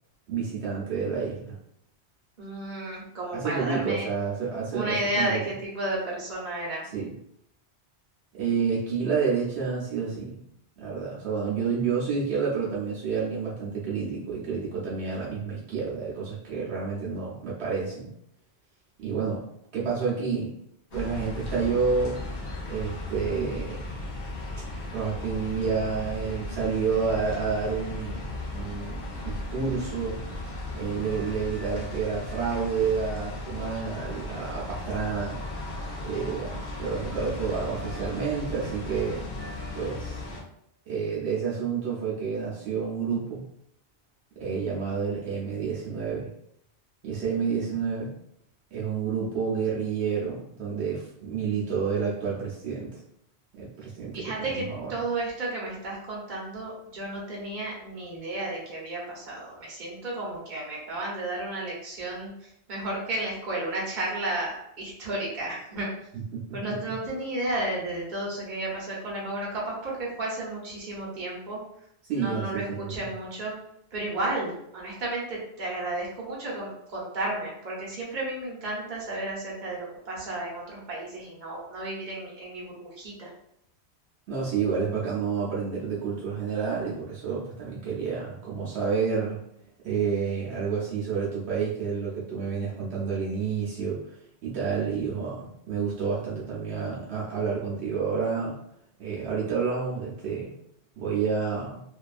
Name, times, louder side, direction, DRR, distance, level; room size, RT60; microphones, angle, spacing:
voice 1, 0.3-1.6 3.3-5.5 6.9-7.1 8.3-10.4 10.8-18.1 19.0-19.4 19.7-20.5 20.9-22.2 22.7-23.9 24.9-28.3 28.5-30.2 30.7-35.4 36.0-39.2 39.7-40.2 40.9-43.4 44.4-46.3 47.0-48.1 48.7-53.0 53.5-54.9 66.3-66.4 66.7-66.8 72.1-73.0 84.3-89.4 89.8-94.2 94.4-98.5 99.0-100.5 101.0-101.8, right 5 dB, 75° right, -6 dB, 0.9 m, -29 dB
voice 2, 2.4-4.1 4.7-6.8 54.1-54.6 54.9-65.9 66.5-71.6 72.1-73.5 73.9-83.3, right 1 dB, 45° right, -5 dB, 1.0 m, -32 dB
sound 1, 20.9-40.4, left 2 dB, 50° left, 0.7 m, -36 dB
2.6 x 2.3 x 2.4 m, 0.74 s
omnidirectional pair, 1.1 m